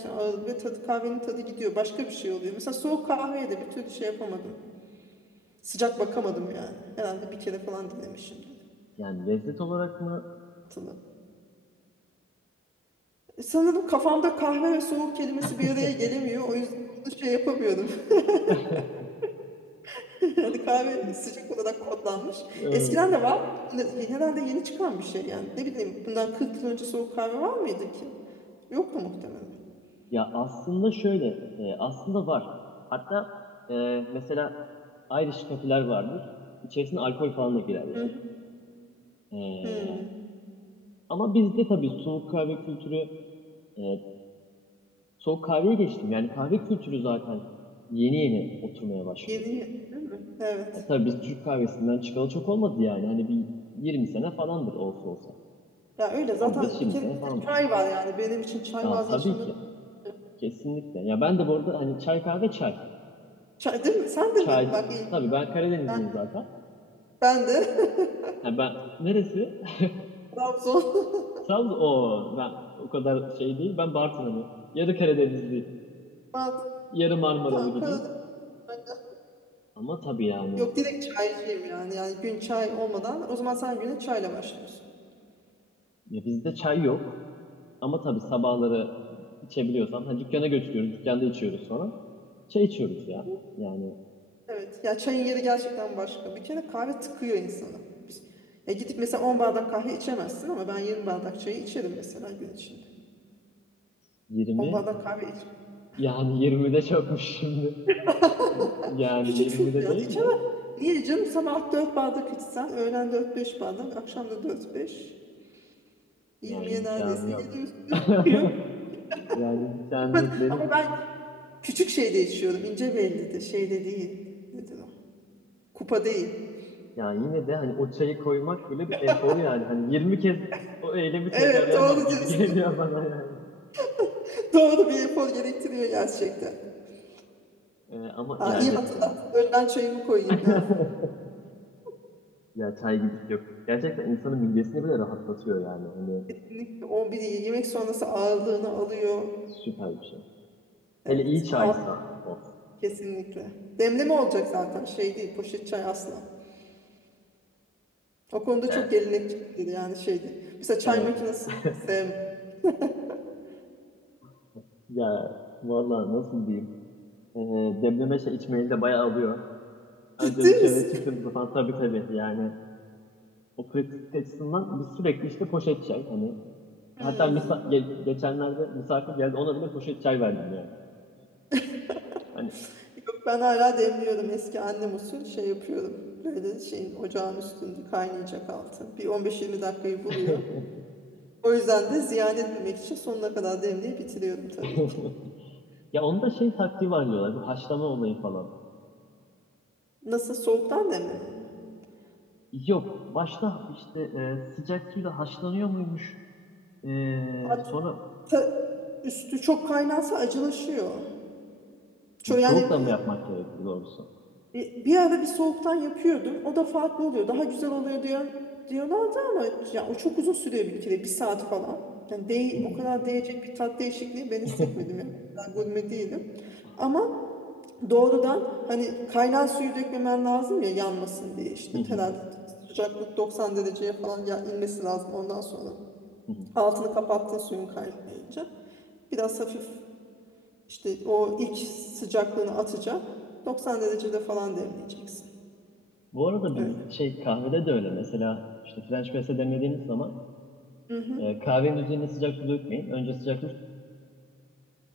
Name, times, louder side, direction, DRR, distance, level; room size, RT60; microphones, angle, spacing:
voice 1, 0.0-4.5 5.7-8.5 10.8-10.9 13.4-16.7 17.0-18.6 19.2-19.3 19.8-28.1 28.7-29.5 37.9-38.2 39.6-40.1 49.3-49.7 49.9-50.7 56.0-57.1 57.5-59.5 63.6-65.1 65.9-66.0 67.2-68.3 70.3-71.3 76.3-76.6 77.5-78.1 78.7-79.0 80.5-84.7 93.3-93.4 94.5-97.8 98.1-98.2 98.7-102.9 104.6-105.3 107.9-108.9 109.2-110.3 110.8-115.1 116.4-118.0 118.3-118.5 119.1-119.6 120.1-120.9 121.6-124.2 124.5-124.9 125.7-126.3 128.9-129.4 131.3-132.3 133.7-136.5 138.4-138.7 139.0-140.6 146.5-149.3 151.1-151.2 151.6-151.8 152.8-153.5 153.8-156.2 158.3-159.2 159.6-160.3 160.6-161.4 161.9-162.1 162.6-163.2 170.2-170.7 177.0-177.5 181.5-182.2 182.5-182.8 183.3-186.0 186.2-190.4 191.4-194.8 200.0-201.5 207.4-207.6 208.3-208.5 209.0-211.1 212.2-212.9 214.5-218.3 218.7-221.8 222.1-225.1 225.4-227.1 227.8-228.4 228.7-232.2 232.7-235.8 236.6-238.5 239.1-239.7 240.8-243.0 243.4-244.9 246.6-246.7 250.9-251.2, right 1 dB, 15° right, 1 dB, 2.1 m, -27 dB
voice 2, 9.0-10.2 15.4-15.9 17.8-17.9 18.5-19.1 21.0-21.1 22.6-23.0 30.1-32.5 32.9-33.3 33.7-34.5 35.1-36.2 36.7-38.1 39.3-40.0 41.1-43.1 43.8-44.0 45.2-47.4 47.9-49.4 50.7-55.2 56.4-57.5 58.8-59.6 60.4-62.8 64.5-64.7 65.1-66.5 68.4-70.0 71.5-74.5 74.7-75.7 76.9-78.0 79.8-80.7 86.1-87.0 87.8-88.9 89.5-91.9 92.5-93.3 93.6-93.9 104.3-104.8 106.0-107.8 108.9-110.3 116.4-117.4 117.9-118.5 119.3-120.6 127.0-130.5 130.8-133.4 137.9-139.1 140.3-141.1 142.6-146.2 149.6-150.2 151.1-152.4 158.7-158.8 160.8-161.1 161.5-161.8 164.2-164.3 164.9-165.4 165.6-166.7 167.3-169.4 170.2-172.5 173.6-176.3 177.0-180.7 182.4-182.5 190.1-190.8 194.6-195.2 195.5-195.6 195.9-198.5 202.5-206.2 206.8-208.0 212.3-214.1 222.6-222.8 224.4-224.9 226.6-226.8 231.7-232.1 236.3-236.5 246.1-248.4 248.7-250.1 251.2-253.5, left 2 dB, 30° left, 7 dB, 0.7 m, -27 dB
26.5 x 23.5 x 9.4 m, 2.4 s
head